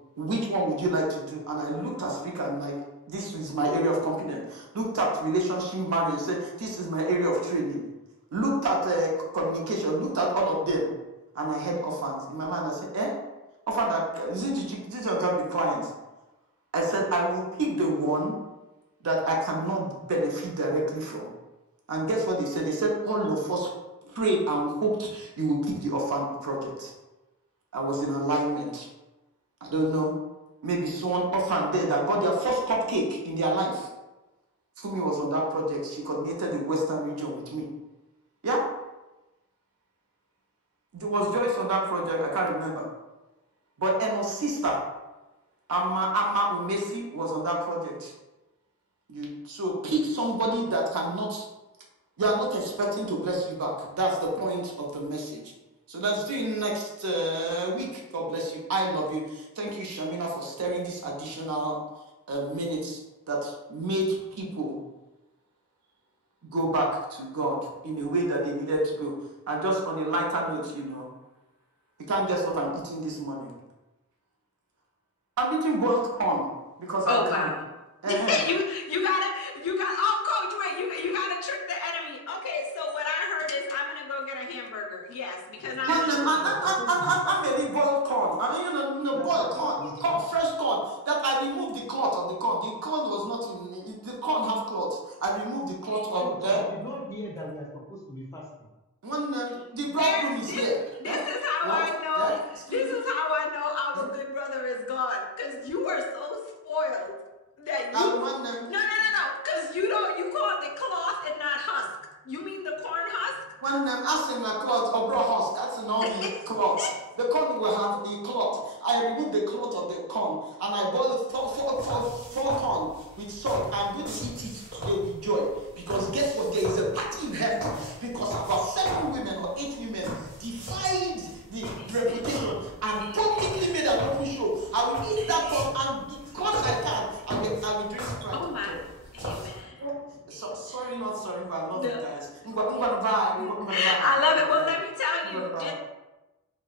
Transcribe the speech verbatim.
which one would you like to do? And I looked at speaker and like, this is my area of competence. Looked at relationship, marriage, said, this is my area of training. Looked at uh, communication, looked at all of them, and I had orphans. In my mind, I said, eh? Orphan, that, is it, this is your client? I said, I will pick the one that I cannot benefit directly from. And guess what they said? They said, all of us prayed and hoped you will pick the orphan project. I was in alignment. I don't know. Maybe someone orphan there that got their first cupcake in their life. Fumi was on that project. She coordinated the Western region with me. Yeah? There was Joyce on that project. I can't remember. But Eno's sister, Amma, Amma Umesi, was on that project. You, so pick somebody that cannot, you are not expecting to bless you back. That's the point of the message. So let's do it next uh, week. God bless you. I love you. Thank you, Shamina, for sharing these additional uh, minutes that made people go back to God in a way that they needed to go. And just on a lighter note, you know, you can't guess what I'm eating this morning. I'm eating boiled corn because oh, I uh-huh. you you gotta you got oh coach wait you you gotta trick the enemy. Okay, so what I heard is I'm gonna go get a hamburger. Yes, because I'm I'm eating boiled corn. I mean, you know, no boiled corn, corn, fresh corn. That I removed the cloth of the corn. The corn was not in the corn have cloth. I removed the cloth of there. You don't hear that we are supposed to be fasting. When uh, the bridegroom is here. This is how what? I know. Yeah. This is how I know our good brother is God. Because you were so spoiled that you. No, no, no, no. Because you don't. You call it the cloth and not husk. You mean the corn husk? When I'm asking my cloth or bro husk, that's not the cloth. The corn will have the cloth. I removed the cloth of the corn and I boiled four, four, four, four corn with salt. I'm going to eat it today with joy. Because guess what? There is a party in heaven. Because about seven women or eight women defied the reputation and publicly made an open show. I will eat that corn and because I can, I will, I will drink Sprite. Oh my. So, sorry, not sorry, but I love no. you guys. I love it. Well, let me tell you.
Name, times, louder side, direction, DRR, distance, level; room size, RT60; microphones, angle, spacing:
voice 1, 0.2-2.7 3.1-7.8 8.3-10.9 11.3-13.1 13.7-15.9 16.7-18.4 19.0-21.3 21.9-23.7 24.0-26.9 27.7-28.9 29.6-30.1 30.6-33.9 34.8-37.6 38.4-38.6 40.9-42.9 43.8-44.8 45.7-48.1 49.1-51.5 52.2-55.4 55.9-61.8 62.3-63.0 63.3-64.8 66.4-69.1 69.5-71.1 72.1-73.5 75.4-76.5 76.8-77.5 78.0-78.4 85.8-96.6 99.0-100.8 101.1-101.2 101.6-101.8 102.2-102.3 102.7-103.0 103.9-104.0 107.9-108.7 113.6-116.9 117.2-122.9 123.2-125.5 125.8-138.8 139.2-139.5 139.8-140.0 140.3-142.2 142.4-144.1 144.6-144.7 145.3-145.7, right 1 dB, 85° right, -1 dB, 0.6 m, -28 dB
voice 2, 77.1-77.6 78.1-86.4 89.8-89.9 100.0-100.6 101.0-102.3 102.7-106.4 106.6-107.2 107.6-108.2 108.7-111.9 112.2-113.3 116.0-116.3 116.8-116.9 131.6-132.2 138.3-139.9 141.7-142.6 143.3-145.7, left 4 dB, 75° left, 2 dB, 0.4 m, -29 dB
voice 3, 86.2-87.4 89.1-90.2 96.2-98.7, equal, 15° left, -1 dB, 0.4 m, -39 dB
sound 1, 121.3-139.6, equal, 55° right, 0.8 m, -38 dB
2.6 x 2.0 x 2.3 m, 1.0 s
head